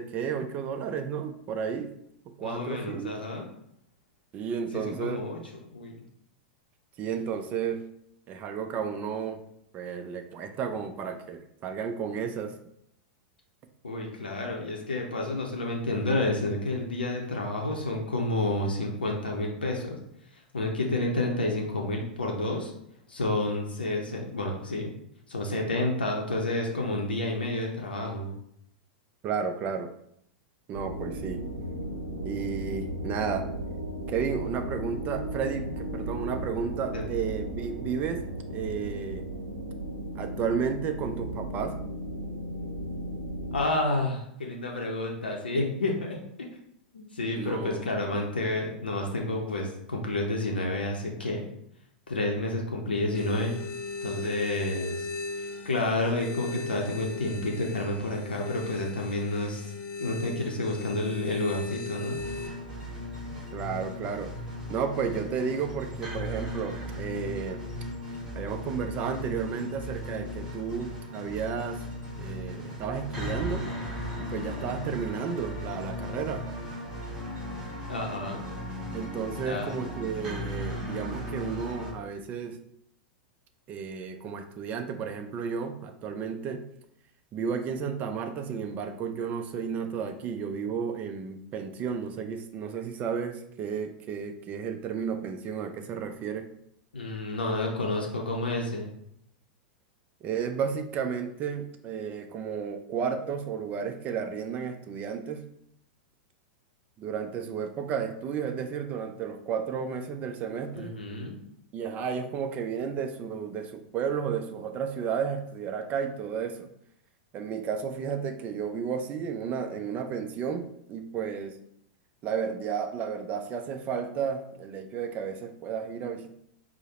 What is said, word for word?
¿Qué? Ocho dólares, ¿no? Por ahí. O Más o cuatro, menos, sí. ajá. Y Sí, son entonces, como ocho. Uy. sí, entonces es algo que a uno pues, le cuesta como para que salgan con esas. Uy, claro. Y es que de paso no solamente en dólares, sino que el día de trabajo son como cincuenta mil pesos. Uno que tiene treinta y cinco mil por dos son, se- se- bueno, sí, son setenta. Entonces es como un día y medio de trabajo. Claro, claro. No, pues sí. Y nada. Kevin, una pregunta, Freddy, que, perdón, una pregunta. Dale. Eh, vi- ¿vives eh, actualmente con tus papás? Ah, qué linda pregunta, sí. Sí, pero pues No. claramente nomás tengo pues cumplí los diecinueve hace que tres meses cumplí diecinueve. Entonces, claro, ahí como que todavía tengo el tiempito de quedarme por acá, pero pues él también no es, no tiene que irse buscando el, el lugarcito, ¿no? Claro, claro. No, pues yo te digo porque, por ejemplo, eh, habíamos conversado anteriormente acerca de que tú habías, eh, estabas estudiando y pues ya estabas terminando la, la carrera. Ajá, Entonces, ya. como que, eh, digamos que uno a veces, eh, como estudiante, por ejemplo, yo actualmente vivo aquí en Santa Marta, sin embargo, yo no soy nato de aquí, yo vivo en pensión, no sé, qué- no sé si sabes qué, qué, qué es el término pensión, a qué se refiere. Mm, no, no lo conozco como ese. Es básicamente eh, como cuartos o lugares que le arriendan a estudiantes durante su época de estudios, es decir, durante los cuatro meses del semestre. Ujú. Y ajá, ellos como que vienen de, su, de sus pueblos o de sus otras ciudades a estudiar acá y todo eso. En mi caso, fíjate que yo vivo así, en una, en una pensión, y pues la verdad, la verdad sí hace falta el hecho de que a veces puedas ir a visitar.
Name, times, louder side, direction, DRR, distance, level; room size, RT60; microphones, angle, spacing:
voice 1, 0.0-1.9 2.4-3.1 4.3-5.2 7.0-7.8 8.3-9.4 9.7-12.5 29.2-29.9 30.7-31.4 32.2-33.5 34.1-38.2 38.5-39.3 40.1-41.8 47.3-48.1 63.5-64.3 64.7-67.6 68.3-71.8 72.2-73.7 74.2-76.4 78.9-82.6 83.7-86.6 87.3-96.5 100.2-105.4 107.0-110.9 111.7-116.7 117.3-121.6 122.2-126.3, right 6 dB, 30° right, 7 dB, 0.4 m, -32 dB
voice 2, 2.4-3.4 4.7-5.4 5.7-6.0 13.8-20.0 20.3-22.7 23.1-24.9 25.3-28.3 36.9-37.0 43.5-46.5 46.9-51.5 52.1-53.5 54.0-55.1 55.6-59.7 60.0-62.2 74.3-74.9 77.9-78.4 79.4-79.8 96.9-98.9 110.7-111.4, left 2 dB, 80° left, 0 dB, 0.5 m, -30 dB
sound 1, 30.7-43.6, right 1 dB, 85° right, 0.6 m, -35 dB
sound 2, 53.1-62.5, left 3 dB, 35° left, 0.7 m, -38 dB
sound 3, 62.2-81.9, left 1 dB, 15° right, 1.4 m, -37 dB
4.6 x 2.0 x 2.8 m, 0.73 s
figure-of-eight pair, 95°, 5 cm